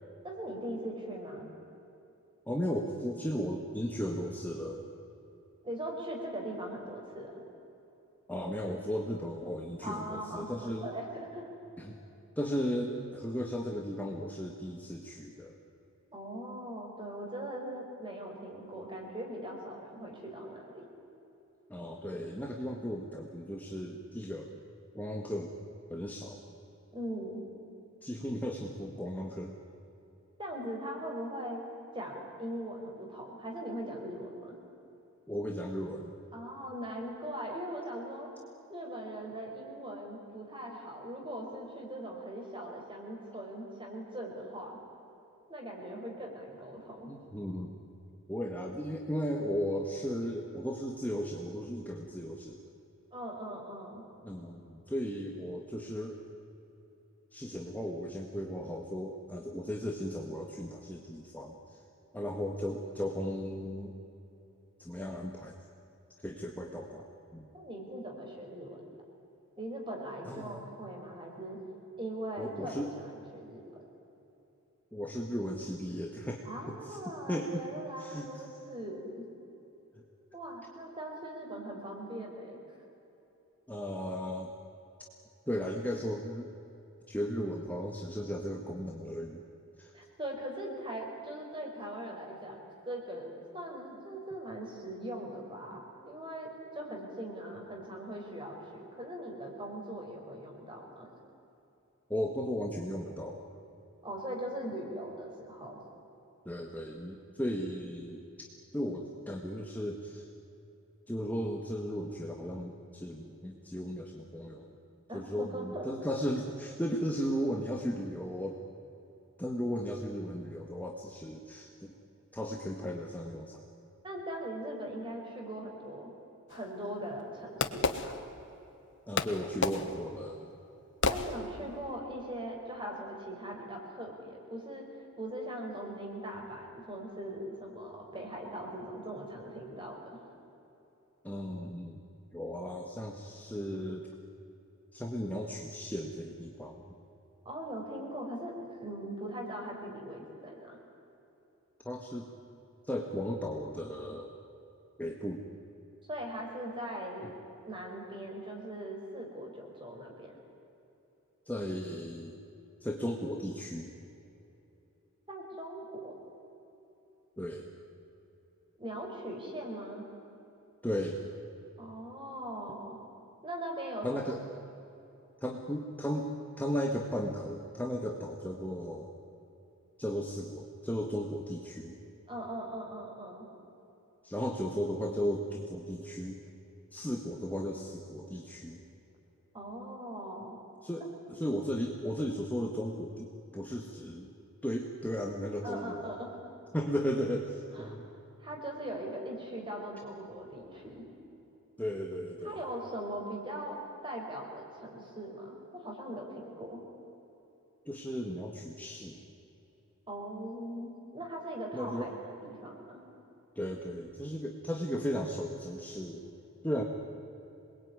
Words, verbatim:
那是你第一次去吗？哦，没有，我我其实我已经去很多次了。你说去这个地方很多次了？啊，没有，我说日本我已经去很多次了，但哦，是对。但是和歌山这个地方我是第一次去的。哦，对，我真的是没有听过，感觉比较少人会去到那里。哦，对，那个地方给我的感觉就是第一个观光客很少，嗯，几乎没有什么观光客。这样子他会不会讲英文很不同？还是你会讲日文吗？我会讲日文。哦，难怪，因为我想说日本人的英文不太好，如果是去这种很小的乡村乡镇的话，那感觉会更难沟通。嗯，不会的啊，因为因为我是我都是自由行，我都是一个人自由行。嗯嗯嗯。嗯，所以我就是事前的话，我会先规划好说，呃，我这次的行程我要去哪些地方啊，然后交交通怎么样安排，可以最快到达。嗯，那你是怎么学日文的？你是本来就会吗？还是因为我我是特别想要去日本？我是日文系毕业的。啊，原来如此。哇，那这样去日本很方便呢。呃，对了，应该说是学日文好像只剩下这个功能而已。对，可是台就是对台湾人来讲，这个算算是蛮实用的吧，因为就很近啊，很常会需要去。可是你的工作也会用到吗？我工作完全用得到。哦，所以就是旅游的时候。对对，你所以对我感觉就是，就是说这日文学的好像其实嗯几乎没有什么功用。就是说，嗯，但但是这但是如果你要去旅游，但如果你要去日本旅游的话，其实不它是可以派得上用场。那这样你日本应该去过很多很多个城市了吧？啊，对，我去过很多了。那你有去过一些，就还有什么其他比较特别，不是不是像东京、大阪或者是什么北海道这种这么常听到的？嗯，有啊，像是像是鸟取县这个地方，哦，有听过，可是嗯，不太知道它地理位置在哪。它是在广岛的北部。所以它是在南边，就是四国九州那边。在在中国地区。在中国对鸟取县吗？对，哦，那那边有它那个什么？它它它那一个半岛，它那个岛叫做叫做四国，叫做中国地区。嗯嗯嗯嗯嗯。然后九州的话叫做九州地区，四国的话叫四国地区。哦，所以所以我这里我这里所说的中国地，不是指对对岸的那个嗯中国哦。嗯嗯。对对它就是有一个一区叫做中国地区。对对对它对。有什么比较代表的城市吗？我好像没有听过。就是鸟取市哦，那它是一个靠那地方。海的地方吗？对对，这是一个它是一个非常小的城市。虽然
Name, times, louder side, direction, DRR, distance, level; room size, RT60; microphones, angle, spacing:
voice 1, 0.2-1.5 5.6-7.4 9.8-11.5 16.1-20.9 26.9-27.4 30.4-31.6 31.9-34.6 36.3-38.3 38.7-44.8 45.5-47.1 53.1-54.0 67.5-68.8 69.6-71.6 72.0-73.6 76.4-79.3 80.3-82.6 89.9-101.1 104.0-105.8 115.1-115.9 124.0-126.1 126.5-128.2 131.1-140.2 147.5-148.5 148.8-150.8 156.1-157.3 157.6-160.4 165.3-166.2 168.8-170.1 171.8-173.0 173.4-174.2 182.3-183.5 189.5-190.6 195.6-196.4 197.7-198.0 198.4-201.0 202.4-203.8 204.0-206.8 210.1-213.0, right 1 dB, 20° right, 1 dB, 5.3 m, -40 dB
voice 2, 2.5-4.9 8.3-10.9 11.8-11.9 12.3-15.5 21.7-24.5 24.9-25.5 25.9-26.4 28.0-29.5 35.3-36.1 47.1-47.7 48.3-52.6 54.2-56.2 57.3-61.8 62.1-63.9 64.8-65.6 66.2-67.5 70.2-70.6 72.4-72.9 74.9-77.0 77.3-77.6 78.0-78.5 83.7-84.5 85.5-86.5 87.1-89.4 89.8-89.9 102.1-103.4 106.4-108.2 108.7-110.3 111.1-114.7 115.1-118.6 119.4-121.9 122.3-123.6 129.1-130.5 141.2-142.0 142.3-144.1 144.9-146.9 151.8-152.3 152.8-154.3 155.0-155.4 157.2-157.3 161.5-162.4 162.8-163.9 167.4-167.7 170.8-171.2 174.0-174.4 175.4-179.1 180.0-182.0 184.2-186.4 186.9-188.8 190.8-194.3 194.6-196.1 196.7-198.1 201.8-202.6 207.8-209.2 211.7-212.1 213.5-216.2 216.6-216.8, equal, 10° left, 0 dB, 1.7 m, -36 dB
Fireworks, 126.5-128.7 129.2-131.9, left 3 dB, 55° left, 1.5 m, -33 dB
27.5 x 21.0 x 9.7 m, 3.0 s
head